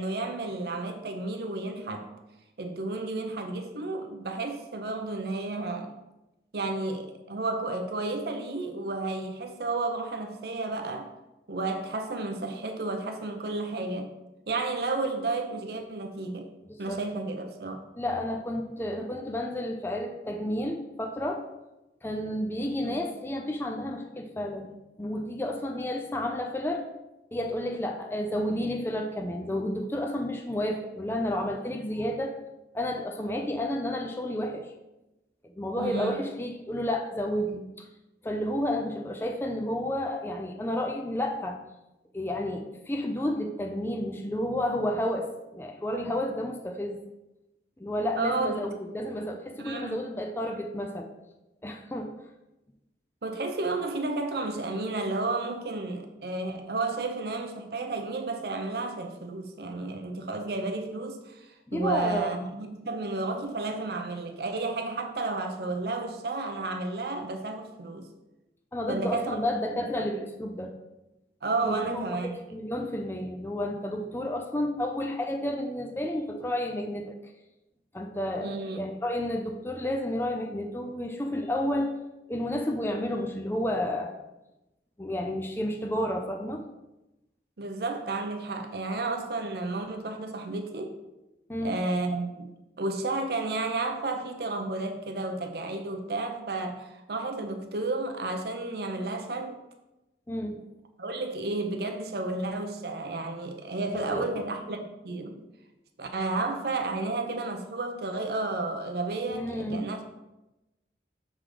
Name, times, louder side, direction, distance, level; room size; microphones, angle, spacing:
voice 1, 0.0-2.1 2.6-6.0 6.5-11.1 11.5-14.1 14.5-16.5 16.8-17.8 22.8-23.0 35.7-36.2 48.2-48.5 49.6-50.0 53.2-68.1 68.9-69.4 69.8-69.9 71.4-72.3 78.4-78.8 87.6-90.9 91.6-99.6 101.0-104.8 105.0-105.4 106.0-110.0, right 3 dB, 60° right, 0.6 m, -32 dB
voice 2, 16.7-17.0 18.0-21.4 22.0-24.7 25.0-26.8 27.3-32.3 32.7-34.7 35.4-37.9 38.2-41.6 42.1-47.0 47.8-51.1 51.6-52.1 61.7-62.3 68.7-70.7 71.6-77.1 77.9-81.9 82.3-84.1 85.0-86.6 91.5-91.8 100.3-100.6 103.9-104.4 109.3-109.8, left 1 dB, 15° left, 0.4 m, -31 dB
6.3 x 3.8 x 5.0 m
head